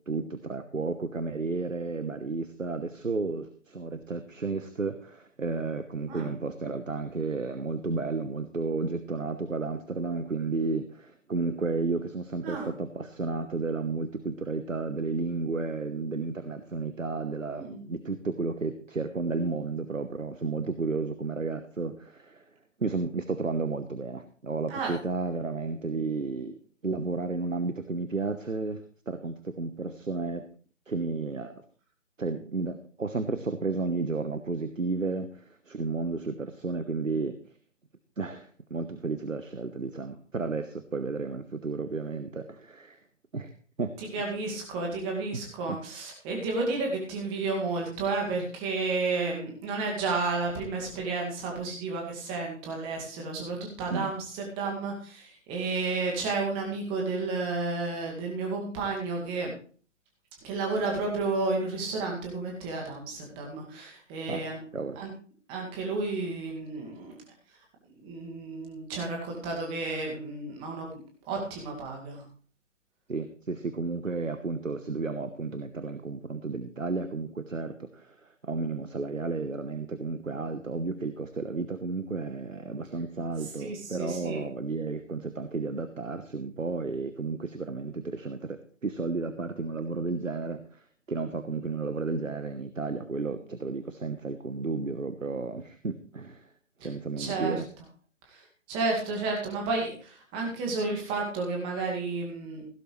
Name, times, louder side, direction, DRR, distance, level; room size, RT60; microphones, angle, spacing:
voice 1, 0.1-22.4 22.8-26.6 26.8-30.5 30.9-31.5 32.2-37.4 38.2-43.0 43.3-43.5 43.8-44.2 45.3-45.4 45.7-45.8 53.9-54.1 64.3-64.4 64.7-65.0 73.1-96.5 96.8-97.7, right 3 dB, 80° right, 10 dB, 1.2 m, -32 dB
voice 2, 17.5-17.8 24.7-25.0 44.0-59.5 60.4-64.6 65.0-65.1 65.5-67.2 68.0-71.0 71.3-72.2 83.6-84.4 97.2-97.6 98.7-102.6, right 3 dB, 15° right, 0 dB, 2.1 m, -32 dB
16.5 x 11.0 x 3.2 m, 0.43 s
figure-of-eight pair, 145°, 38 cm